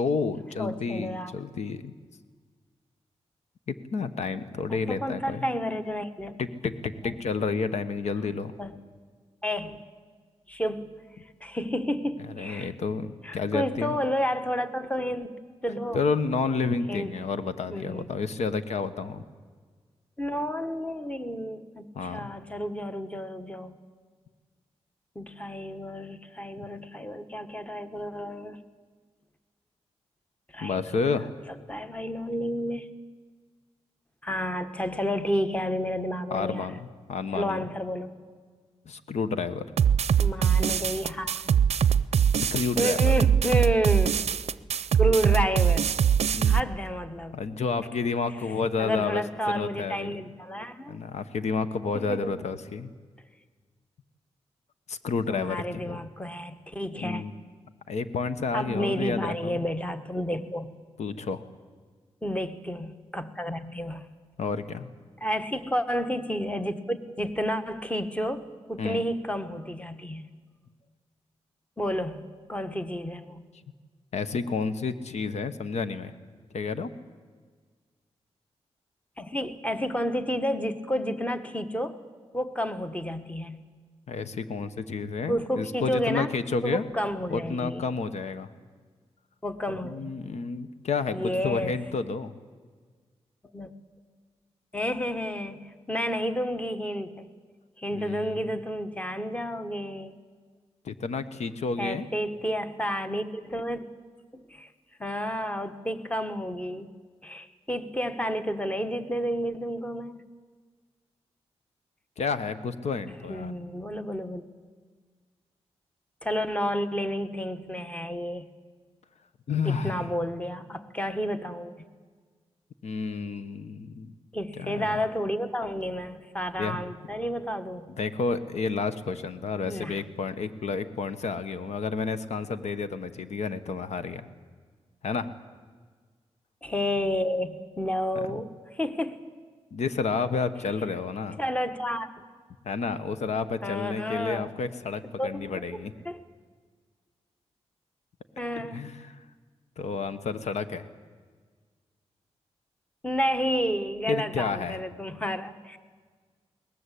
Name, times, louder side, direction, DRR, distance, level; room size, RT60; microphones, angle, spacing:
voice 1, 0.0-1.9 3.7-5.4 6.4-8.5 12.2-13.9 15.9-19.2 21.9-22.3 26.6-26.7 30.6-31.3 36.3-36.8 37.1-37.7 38.9-39.7 42.3-43.1 46.3-46.6 47.3-50.2 50.9-52.9 54.9-56.0 57.0-57.3 57.9-59.6 61.0-61.4 64.4-64.9 68.8-69.0 74.1-76.1 76.5-76.9 84.1-86.8 87.3-88.5 89.7-92.4 97.9-98.6 100.8-102.1 112.2-113.5 119.5-120.1 122.8-124.1 124.6-125.0 126.6-126.8 128.0-134.3 135.0-135.3 139.7-141.4 142.6-145.9 148.6-149.2 149.8-150.8 154.1-154.8, left 4 dB, 80° left, 11 dB, 1.1 m, -30 dB
voice 2, 0.6-1.3 4.7-6.4 7.0-7.1 8.6-8.7 9.4-9.8 10.5-10.9 11.4-12.7 13.2-16.0 16.9-17.2 17.7-18.1 20.2-23.8 25.1-28.6 30.5-30.8 31.7-32.9 34.2-36.8 37.3-38.1 40.2-41.5 42.8-44.2 45.0-45.9 46.4-47.4 48.8-51.0 51.9-52.4 55.3-57.2 58.5-60.7 62.2-64.1 65.2-70.2 71.8-72.2 72.5-73.4 79.2-82.0 82.3-83.6 85.3-86.3 86.6-87.8 89.4-90.1 91.1-91.8 93.5-93.7 94.7-97.3 97.8-100.1 101.8-103.9 104.3-104.7 105.0-106.9 107.2-110.2 113.3-114.4 116.2-118.5 119.6-121.7 124.3-127.9 129.7-130.0 136.6-139.2 141.4-142.1 143.6-144.5 145.2-146.2 148.4-148.8 153.0-155.8, equal, 10° left, 9 dB, 1.3 m, -31 dB
sound 1, 39.8-46.6, right 8 dB, 65° right, 0.5 m, -22 dB
22.0 x 19.0 x 8.4 m, 1.5 s
cardioid pair, 85°, 11 cm